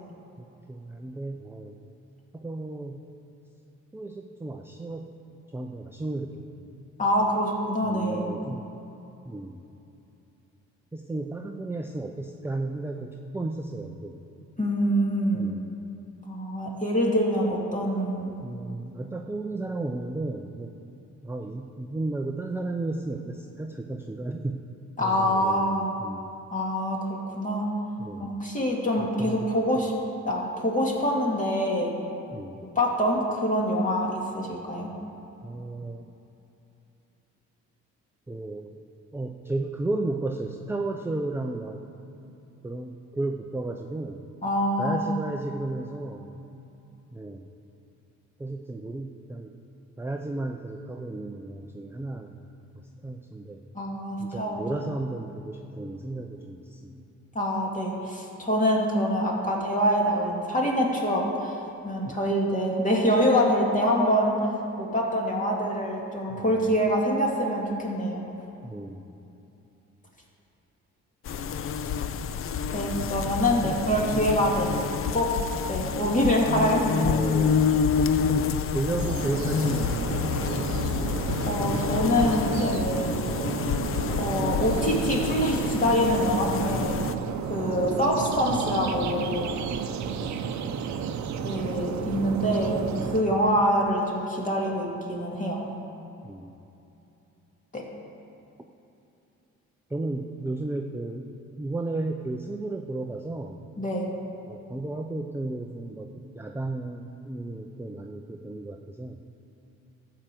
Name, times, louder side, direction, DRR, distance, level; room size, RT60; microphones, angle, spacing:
voice 1, 0.4-1.8 2.3-3.1 3.9-5.1 5.5-6.9 7.9-8.7 9.2-9.6 10.9-14.2 15.3-15.8 18.4-20.7 21.2-24.7 25.0-26.2 28.0-28.3 29.0-29.5 32.3-32.6 35.4-36.1 38.3-38.8 39.1-41.8 42.6-44.2 44.8-46.3 47.1-47.5 48.4-49.5 50.0-52.4 52.7-53.6 54.2-57.0 62.1-62.3 66.4-66.5 68.6-69.1 73.0-73.1 73.6-73.8 74.1-74.2 77.0-80.7 86.8-87.1 87.4-87.6 96.2-96.6 99.9-101.3 101.6-103.6 104.5-109.2, right 2 dB, 10° right, 2 dB, 0.5 m, -34 dB
voice 2, 7.0-8.3 14.6-15.5 16.3-18.5 25.0-25.9 26.5-27.7 28.2-29.9 30.2-31.9 32.8-34.9 44.4-45.1 53.7-54.6 57.3-61.6 61.8-64.5 64.8-68.3 72.7-74.7 75.1-75.3 75.7-77.1 81.5-83.2 84.2-86.9 87.5-89.6 91.4-92.7 93.0-95.6 97.7-97.8 103.8-104.1, equal, 25° left, -2 dB, 2.3 m, -25 dB
sound 1, 71.3-87.2, left 6 dB, 45° left, 0.5 m, -28 dB
sound 2, 79.0-93.2, right 7 dB, 70° right, 0.7 m, -32 dB
13.5 x 5.0 x 7.7 m, 2.8 s
cardioid pair, 90°, 30 cm